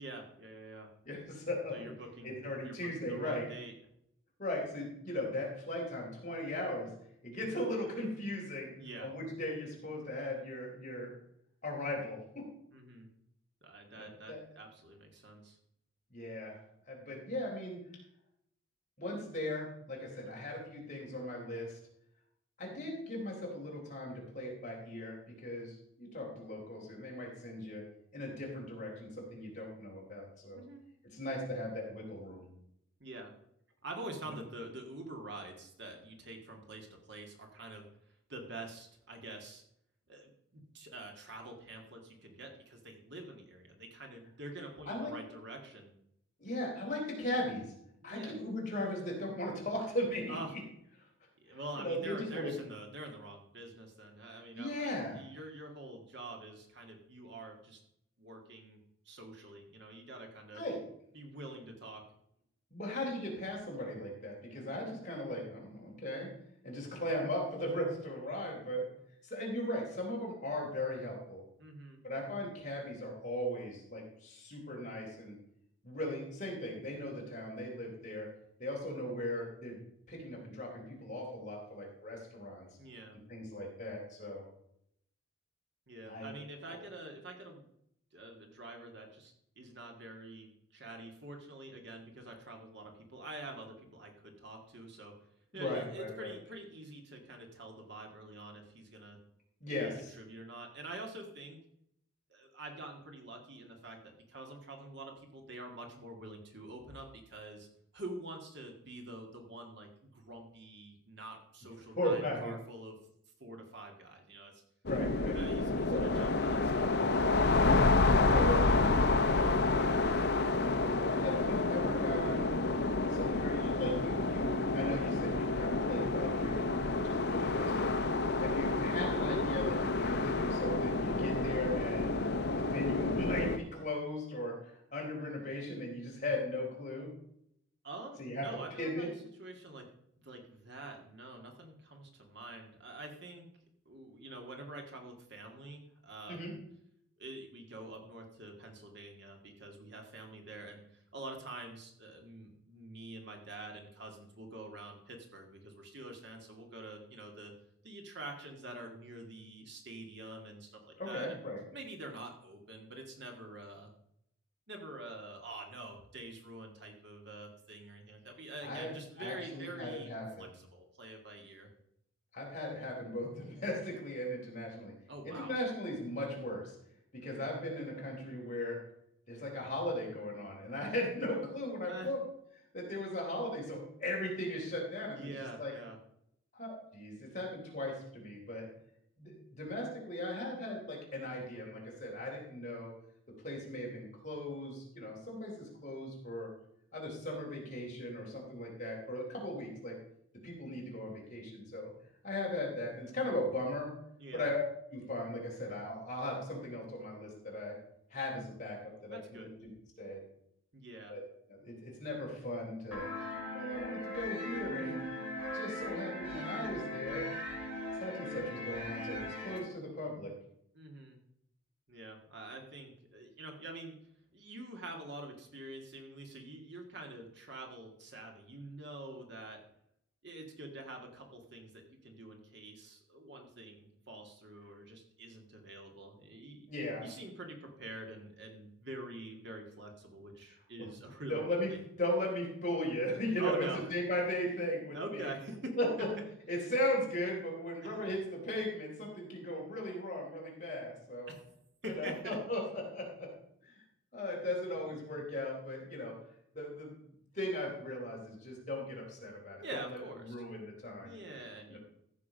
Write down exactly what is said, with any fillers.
Yeah, yeah, yeah, yeah. Yeah, So so you're booking it's already you're booking Tuesday, the wrong right. date. Right, so, you know, that flight time, twenty hours, it gets a little confusing on Yeah. which day you're supposed to have your your arrival. Mhm. Uh, But that that that absolutely makes sense. Yeah, uh, but yeah, I mean, once there, like I said, I had a few things on my list. I did give myself a little time to play it by ear because you talk to locals and they might send you in a different direction, something you don't know about. So Mhm. it's nice to have that wiggle room. Yeah. I've always found that the the Uber rides that you take from place to place are kind of the best, I guess, uh, t uh, travel pamphlets you could get because they live in the area. They kinda they're gonna point I you in the like right direction. Yeah, I like the cabbies. I get Yeah. Uber drivers that don't wanna talk to Ugh. me. Yeah, well, You I know, mean, they they're just they're wanna just in the they're in the wrong business then. I I mean, uh, uh, Yeah. your your whole job is kind of you are just working socially, you know, you gotta kinda Right. be willing to talk. But how do you get past somebody like that? Because I just kinda like, "Oh, okay," and just clam up for the rest of the ride, but so and you're right, some of 'em are very helpful, Mhm. but I find cabbies are always, like, super nice and really same thing, they know the town, they live there. They also know where they're picking up and dropping people off a lot for, like, restaurants Yeah. and things like that, so Yeah, I I mean, if I get a if I get a a a driver that just is not very chatty, fortunately, again, because I travel with a lot of people, I have other people I could talk to, so, yeah, it Right, it's right, pretty right. pretty easy to kinda tell the vibe early on if he's gonna maybe Yes. contribute or not, and I also think, uh, I've gotten pretty lucky in the fact that because I'm traveling with a lot of people, they are much more willing to open up because who wants to be the the one, like, grumpy, not social guy in a car Right. full of four to five guys, you know, it's Right, uh, right. easy easy to jump in, so Have you ever gotten so where you like, you you I know you said you kinda play it by ear, which is really good stuff. Have you had an idea, like, you're gonna go do something, you get there, and the venue might be closed or under renovation and you just had no clue? So Um, you have no, to I've never had a pivot? situation like like that, no, nothing comes to mind. I I think, w you know, whenever I travel with family, Mhm. um, eh, we go up north to Pennsylvania because we have family there, and a lot of times, uh, m me and my dad and cousins will go around Pittsburgh because we're Steelers fans, so we'll go to, you know, the the attractions that are near the stadium and stuff like that, Okay, and right. maybe they're not open, but it's never, uh never a, "Oh, no, day's ruined," type of, uh, thing or anything like that. We again, I've just very, actually had it very happen. flexible, play it by ear. I've had it happen both domestically and internationally. Oh, wow. Internationally is much worse because I've been in a country where there's, like, a holiday going on, and I had no clue when I Eh. booked that there was a holiday, so everything is shut down, and it's just Yeah, like, yeah. "Oh, geez." It's happened twice to me, but d domestically, I have had, like, an idea, and like I said, I didn't know the place may have been closed, you know, some places closed for either summer vacation or something like that for a couple of weeks, like, the people need to go on vacation, so I have had that, and it's kind of a bummer, but Yeah. I do find, like I said, I'll I'll have something else on my list that I have as a backup that I That's can go good. do instead. Yeah. But, you know, it's it's never fun to, "Well, I wanted to go here, and it just so happened when I was there, such and such was going on, so it was closed to the public." Mhm. Yeah, I I think, uh, you know, I mean, you have a lot of experience seemingly, so you you're kind of travel savvy. You know that I it's good to have a couple things that you can do in case one thing falls through or just isn't available. Y y Yeah. you seem pretty prepared and and very, very flexible, which Well, is a really don't let good me thing. don't let me fool you. You Oh, know, it's a no. day by day thing with me. Okay. It sounds good, but when rubber hits the pavement, something can go really wrong really fast, so, you know, uh, it doesn't always work out, but, you know, the the thing I've realized is just don't get upset about it. Yeah, Don't of let it course. ruin the time, Yeah, and you you know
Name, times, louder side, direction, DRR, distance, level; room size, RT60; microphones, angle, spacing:
voice 1, 0.0-0.9 1.7-3.7 8.7-9.1 12.7-13.1 13.6-15.6 30.5-30.8 33.0-33.3 33.8-37.9 38.3-39.6 40.1-45.9 48.0-48.3 50.3-50.5 51.4-57.8 58.2-58.8 59.1-60.6 61.1-62.0 71.6-72.0 82.8-83.2 85.9-87.6 88.1-95.1 95.5-99.2 99.8-101.6 102.3-107.7 107.9-113.0 113.4-114.6 115.3-117.2 119.3-120.4 137.8-139.0 139.4-139.9 140.2-143.5 143.9-146.6 147.2-157.5 157.8-161.4 161.7-163.9 164.7-170.1 170.4-171.7 175.1-175.5 181.8-182.1 185.2-186.0 204.2-204.5 209.1-209.6 210.7-211.1 214.7-215.0 220.7-221.2 221.9-224.0 224.3-229.6 230.2-236.7 237.0-241.8 243.4-243.8 244.9-245.8 251.3-251.4 251.8-252.4 254.4-254.5 254.8-254.9 259.6-260.3 261.0-261.8, right 2 dB, 55° right, 3 dB, 2.0 m, -47 dB
voice 2, 1.0-1.9 2.2-3.5 4.4-6.9 7.2-8.7 9.0-11.1 11.6-12.5 13.9-14.4 16.1-16.6 16.9-17.8 19.0-21.8 22.6-27.8 28.1-30.6 31.0-32.5 44.9-45.1 46.4-47.7 48.0-50.4 51.5-52.5 54.5-55.2 60.5-60.8 62.7-66.3 66.6-68.9 69.2-71.4 72.0-75.4 75.8-78.3 78.6-79.8 80.1-82.7 83.3-84.4 86.1-86.3 95.5-96.3 99.6-100.1 112.0-112.5 114.8-115.4 115.9-116.0 118.2-119.7 121.2-122.5 123.1-127.9 128.4-132.2 132.5-137.1 138.2-138.5 138.8-139.1 146.3-146.5 161.0-161.6 168.6-168.9 169.2-170.5 172.3-174.9 175.2-176.8 177.1-178.8 179.3-182.2 182.7-185.3 185.6-185.7 186.5-188.7 189.2-192.9 193.4-196.5 196.9-200.0 200.4-201.9 202.2-203.9 204.3-204.6 204.9-207.7 208.1-209.7 210.0-210.2 211.1-211.2 211.5-213.1 213.5-215.0 215.5-217.3 218.0-220.3 236.7-237.1 240.8-240.9 241.3-241.7 242.0-245.3 245.8-246.1 246.5-251.3 251.8-253.3 253.6-253.8 254.1-256.1 256.5-256.9 257.3-259.6 259.9-261.2 261.7-261.8, left 1 dB, 35° left, -2 dB, 4.0 m, -38 dB
sound 1, 114.9-133.6, left 3 dB, 50° left, 0.8 m, -29 dB
sound 2, 212.9-219.6, left 1 dB, 5° right, 4.1 m, -40 dB
14.5 x 6.6 x 5.2 m, 0.72 s
head